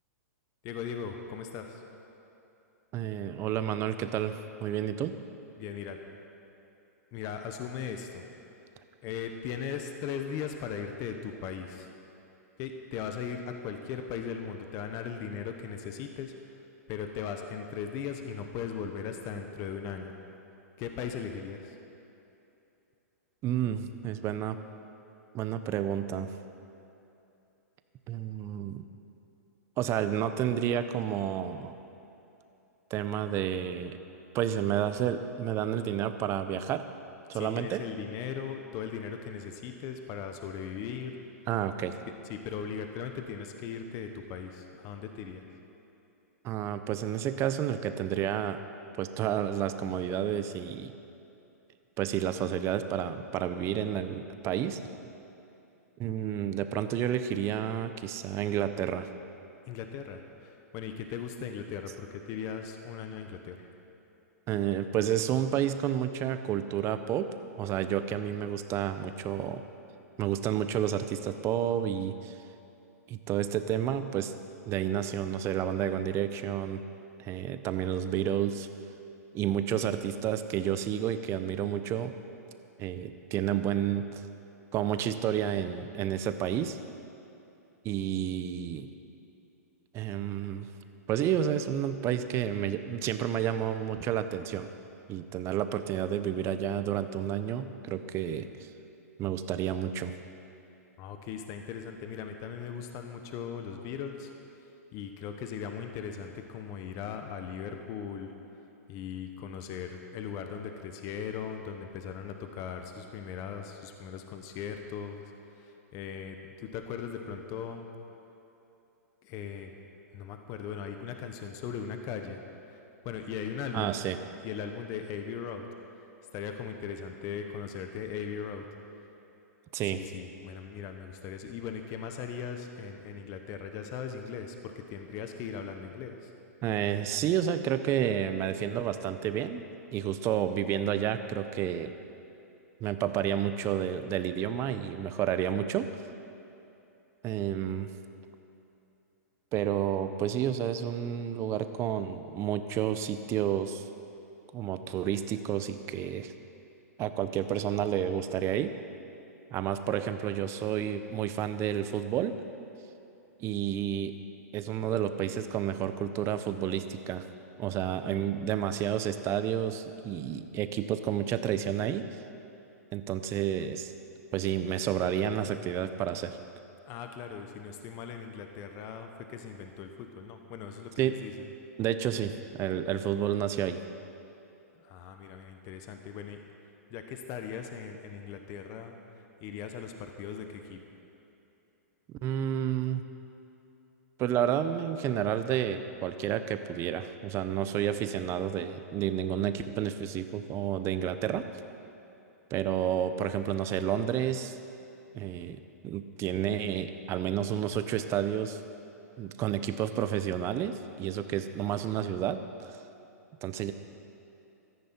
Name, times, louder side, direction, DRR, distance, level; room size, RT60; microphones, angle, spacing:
voice 1, 0.6-1.8 5.6-6.0 7.1-8.2 9.0-11.9 12.6-20.1 20.8-21.8 37.3-41.2 42.2-45.4 59.7-63.7 101.0-108.3 108.9-117.8 119.2-119.7 120.1-122.4 122.7-123.9 124.4-125.7 125.9-126.1 126.3-128.7 129.8-136.3 176.9-181.5 184.8-186.4 186.9-188.9 189.4-190.8, left 7 dB, 35° left, 5 dB, 1.1 m, -38 dB
voice 2, 2.9-5.2 23.4-24.6 25.3-26.3 28.1-28.8 29.8-31.7 32.9-34.0 34.3-36.8 37.3-37.8 41.5-41.9 46.4-48.6 49.0-50.9 52.0-54.8 56.0-59.1 64.5-67.3 67.6-69.6 70.2-72.4 73.1-74.3 74.6-76.8 77.2-78.7 79.3-82.1 82.8-84.2 84.7-86.8 87.8-88.9 89.9-90.7 91.1-94.7 95.1-98.5 99.2-100.1 123.7-124.2 129.7-130.0 136.6-139.6 139.9-141.9 142.8-145.9 147.2-147.9 149.5-153.9 154.5-156.3 157.0-158.7 159.5-162.3 163.4-164.2 164.5-167.2 167.6-172.0 172.9-173.9 174.3-176.4 181.0-181.2 181.8-183.8 192.2-193.0 194.2-201.4 202.5-204.6 205.1-208.6 209.2-212.8 213.4-213.7, right 10 dB, 30° right, 10 dB, 0.8 m, -30 dB
16.5 x 13.5 x 4.5 m, 2.9 s
hypercardioid pair, 120°, 9 cm